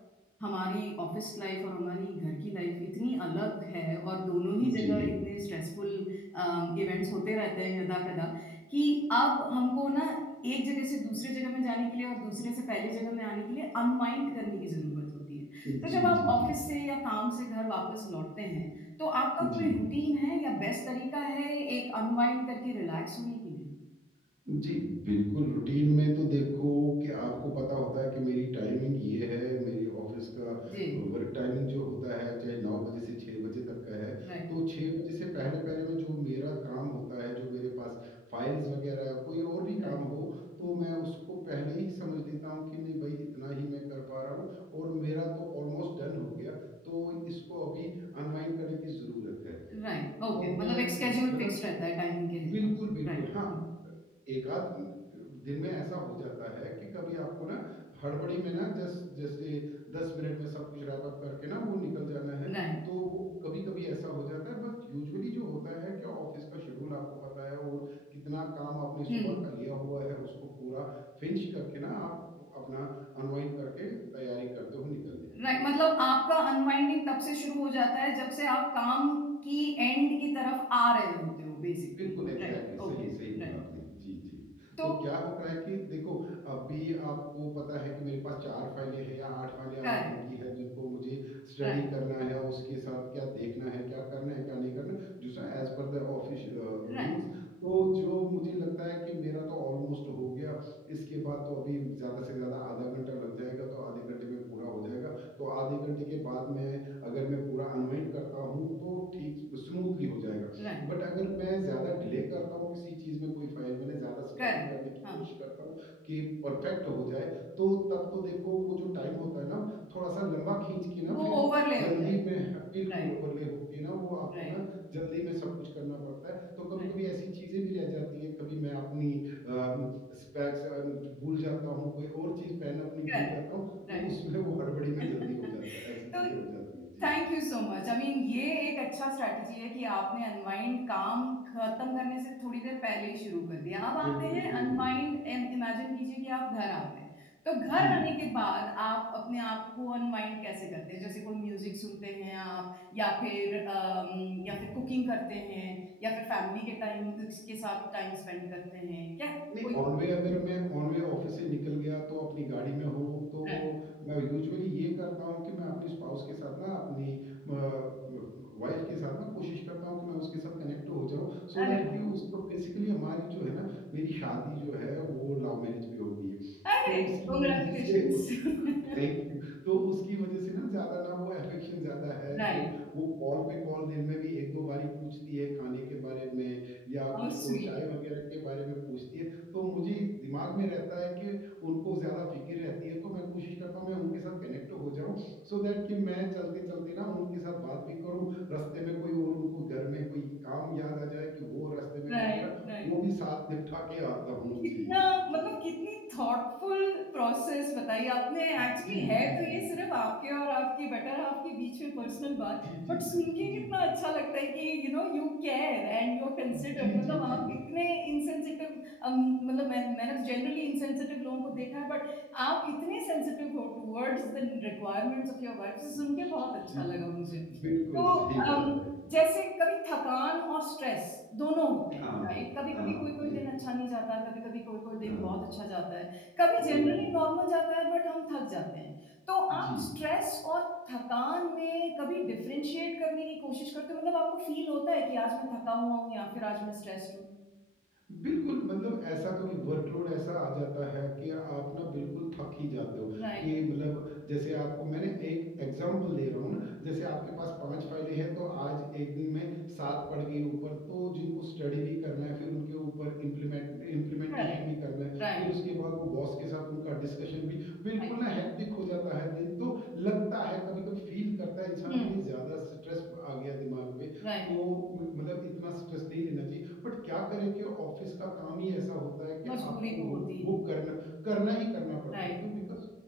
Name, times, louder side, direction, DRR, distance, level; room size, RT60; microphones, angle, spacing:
voice 1, 0.4-10.2 10.4-23.7 30.7-31.0 34.2-34.5 39.8-40.0 40.6-40.8 49.7-52.5 53.0-53.2 53.5-53.6 62.5-62.8 69.1-69.4 75.3-79.2 79.4-82.1 82.4-82.5 82.8-82.9 83.3-83.6 84.8-85.0 89.8-90.1 91.6-91.8 96.9-97.1 110.6-110.9 114.4-114.7 115.0-115.2 121.1-122.1 122.9-123.1 124.3-124.6 126.8-126.9 133.1-133.3 133.9-134.0 135.6-136.3 137.0-147.0 147.4-155.8 156.0-159.3 159.6-159.8 163.5-163.6 171.5-171.9 176.6-178.1 178.4-179.0 182.3-182.7 187.1-187.7 202.1-202.9 204.6-212.6 212.9-227.4 227.9-228.7 229.1-238.9 239.3-247.3 253.2-253.4 264.3-264.6 265.2-265.4 268.0-268.1 271.9-272.1 274.2-274.4 279.4-280.5 282.1-282.4, equal, 10° left, -3 dB, 0.6 m, -32 dB
voice 2, 4.6-5.1 15.6-16.5 19.4-19.7 24.4-46.5 46.8-47.9 48.1-49.6 50.3-51.5 52.4-53.5 53.8-54.0 54.3-62.5 62.8-68.0 68.2-72.1 72.4-75.3 82.0-97.2 97.6-121.4 121.8-124.6 124.9-125.5 125.7-133.6 133.9-137.1 144.0-144.8 147.7-148.0 154.5-154.6 159.5-163.7 164.0-172.2 172.5-176.6 176.9-177.6 177.9-178.1 178.4-178.5 178.9-179.2 179.4-182.7 182.9-202.5 202.8-204.9 208.9-209.1 209.5-209.6 212.0-213.6 216.5-217.4 226.2-226.3 226.7-226.8 227.5-228.8 232.0-232.3 232.7-233.5 235.1-235.3 236.7-237.1 239.5-239.8 248.1-282.9, equal, 45° right, -3 dB, 1.1 m, -35 dB
3.8 x 3.4 x 3.6 m, 1.1 s
head